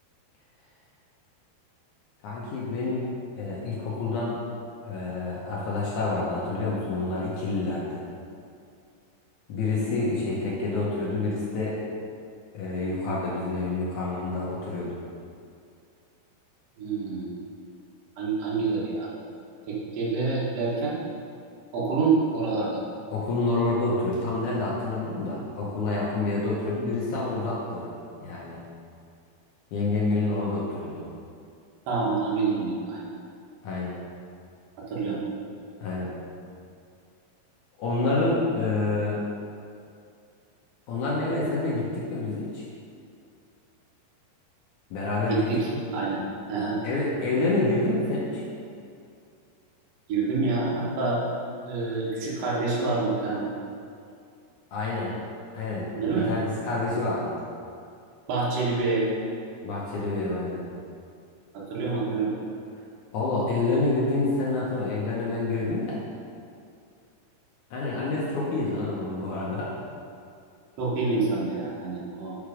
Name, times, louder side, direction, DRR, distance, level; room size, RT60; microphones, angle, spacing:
voice 1, 2.2-3.0 3.3-4.4 4.8-8.0 9.5-11.8 12.5-15.0 23.1-27.9 28.2-28.6 29.7-31.0 33.6-34.0 35.8-36.2 37.8-39.3 40.9-42.6 44.9-45.8 46.8-48.4 54.7-55.1 55.5-57.3 59.6-60.6 63.1-66.0 67.7-69.8, left 2 dB, 85° left, -6 dB, 1.7 m, -28 dB
voice 2, 16.8-17.3 18.2-19.1 19.7-21.0 21.7-22.8 31.9-33.1 34.9-35.2 45.3-46.2 46.5-46.8 50.1-51.2 51.6-53.5 55.9-56.3 58.3-59.1 61.5-62.3 70.8-72.4, right 3 dB, 80° right, -6 dB, 1.4 m, -27 dB
5.8 x 4.9 x 4.9 m, 2.4 s
omnidirectional pair, 4.7 m